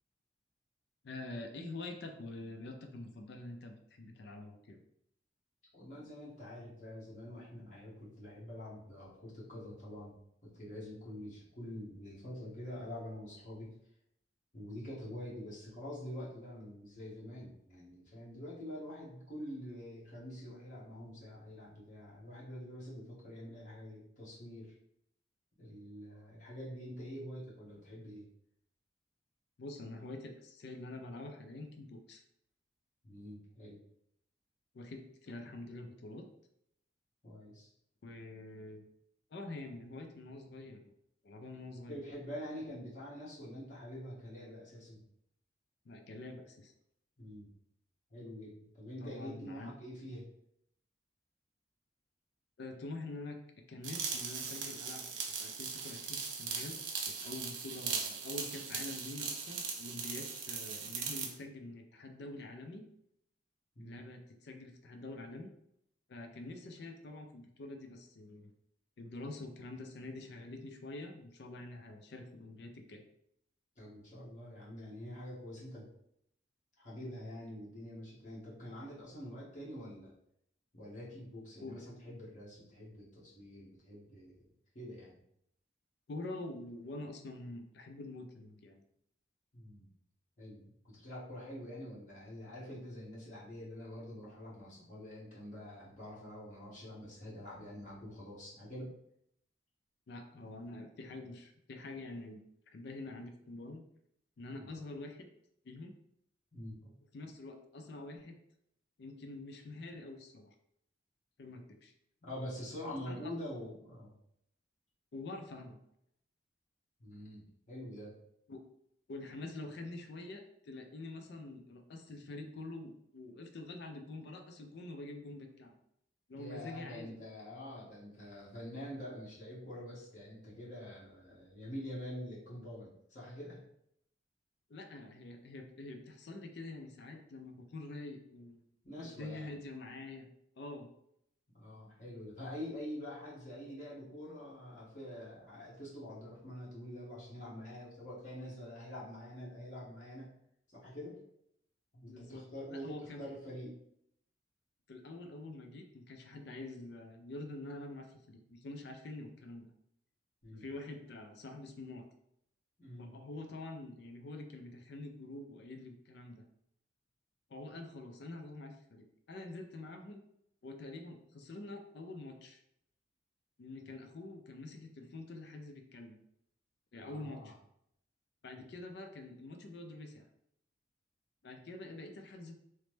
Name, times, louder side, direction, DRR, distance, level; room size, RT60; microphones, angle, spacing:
voice 1, 1.0-4.8 29.6-32.2 34.7-36.3 38.0-38.8 39.3-40.8 41.2-42.0 45.9-46.7 49.0-49.7 52.6-53.4 53.7-55.0 55.4-62.9 63.8-65.5 66.1-68.5 69.0-73.0 81.6-81.8 86.1-88.8 100.1-102.4 102.7-103.8 104.4-105.3 105.6-105.9 107.1-108.4 109.0-110.5 111.4-111.9 113.1-113.2 115.1-115.8 118.5-118.6 119.1-125.8 126.3-127.2 134.7-138.6 139.2-140.3 140.6-140.9 152.0-153.2 154.9-159.7 160.5-162.1 163.0-166.4 167.5-170.2 170.6-172.6 173.6-176.2 176.9-177.5 178.4-180.2 181.4-182.6, left 2 dB, 60° left, 5 dB, 0.4 m, -46 dB
voice 2, 5.7-13.7 14.5-24.7 25.6-28.3 33.0-33.8 37.2-37.7 41.9-45.0 47.2-47.5 48.1-50.3 63.7-64.0 73.8-75.9 76.8-80.1 80.7-84.5 84.7-85.2 89.5-89.9 90.4-98.9 104.5-104.7 106.5-106.9 112.2-114.1 117.0-118.1 126.3-133.6 138.8-139.5 141.5-150.3 150.7-151.2 151.9-153.7 160.4-160.7 162.8-163.1 173.8-173.9 177.0-177.5, equal, 40° left, -7 dB, 1.2 m, -46 dB
sound 1, 53.8-61.3, right 5 dB, 85° right, 0.5 m, -39 dB
3.1 x 2.0 x 3.1 m, 0.73 s
head